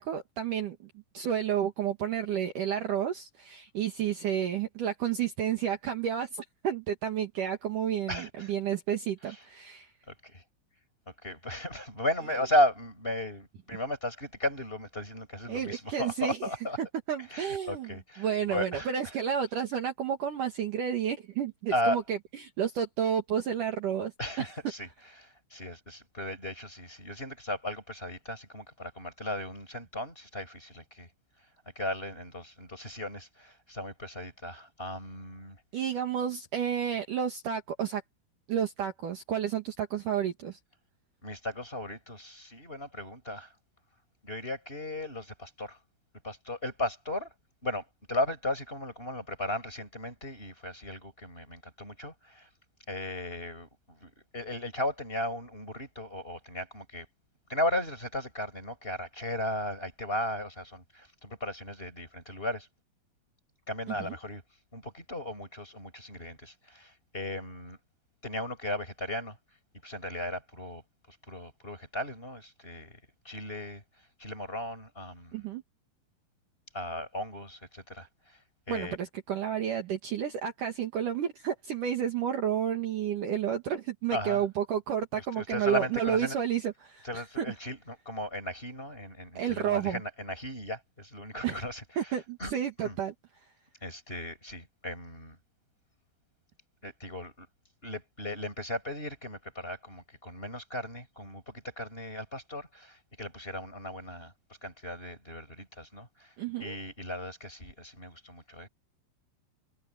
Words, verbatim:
co- también suelo como ponerle el arroz y si se, la consistencia cambia bastante, también queda como bien, bien espesito. Ok, ok. Bueno, me- o sea, me, primero me estás criticando y luego me estás diciendo que haces lo Eh, mismo. que sí. Ok, Bueno, bueno, bueno, pero es que la otra suena como con más ingredientes, ah, como que los totopos, el arroz. sí, sí, es, es- pero de, de hecho sí, sí. Yo siento que está algo pesadita, así como que para comértela de un centón, sí está difícil, hay que, hay que darle en dos, en dos sesiones, está muy pesadita. Am, Y digamos, eh, los tacos, o sea, los tacos, ¿cuáles son tus tacos favoritos? mis tacos favoritos, sí, buena pregunta. Yo diría que los de pastor. El pastor, el pastor, bueno, te lo voy a te voy a decir cómo lo, cómo lo preparan recientemente y fue así algo que me, me encantó mucho. Eh, el, el chavo tenía un, un burrito o, o tenía como que, tenía varias recetas de carne, ¿no? Que arrachera, ahí te va, o sea, son, son preparaciones de, de diferentes lugares. Cambian a lo Ujú. mejor un poquito o muchos, o muchos ingredientes. Em, Tenía uno que era vegetariano y pues en realidad era puro, pues puro, puro vegetales, ¿no? Este, chile, chile morrón, am, Ujú. ah, hongos, etcétera. Bueno, Eh, pero es que con la variedad de chiles, acá sí en Colombia, si me dices morrón y el el otro, me quedo un ajá. poco corta, Usted- como que Ustedes no lo, solamente no lo conocen visualizo. ustedes el chile ¿no? como en ají, ¿no? En, en, en El Chile nomás rojo, dicen en ají y ya, es lo único que conocen. sí, total. Este, sí. em, eh, digo, le, le- le empecé a pedir que me preparara como que con menos carne, con muy poquita carne al pastor y que le pusiera un- una buena pues, cantidad de, de verduritas, ¿no? Ujú. Y, y la verdad es que así, así me gustó mucho, ¿eh?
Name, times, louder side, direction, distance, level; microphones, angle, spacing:
voice 1, 0.0-9.9 15.5-16.4 16.8-17.9 18.2-24.1 24.4-24.5 35.7-38.0 38.5-40.6 63.9-64.2 75.3-75.6 78.7-87.5 89.3-90.0 91.4-91.6 92.0-93.1 106.4-106.8, right 9 dB, 60° right, 2.9 m, -31 dB
voice 2, 8.1-8.5 9.3-9.4 10.1-10.4 11.1-16.8 17.3-19.1 21.7-22.0 24.2-24.9 25.2-31.1 31.8-35.6 41.2-43.5 44.2-45.8 46.2-47.3 47.6-52.5 52.9-57.1 57.5-62.7 63.7-64.4 64.7-67.8 68.2-69.4 69.8-70.8 71.1-73.0 73.2-73.8 74.2-75.5 76.7-78.4 78.7-79.0 84.1-84.4 85.2-86.4 87.0-92.5 92.8-93.0 93.8-95.4 96.8-97.5 97.8-104.3 104.6-106.3 106.6-108.7, left 1 dB, 15° left, 5.8 m, -36 dB
omnidirectional pair, 4.8 m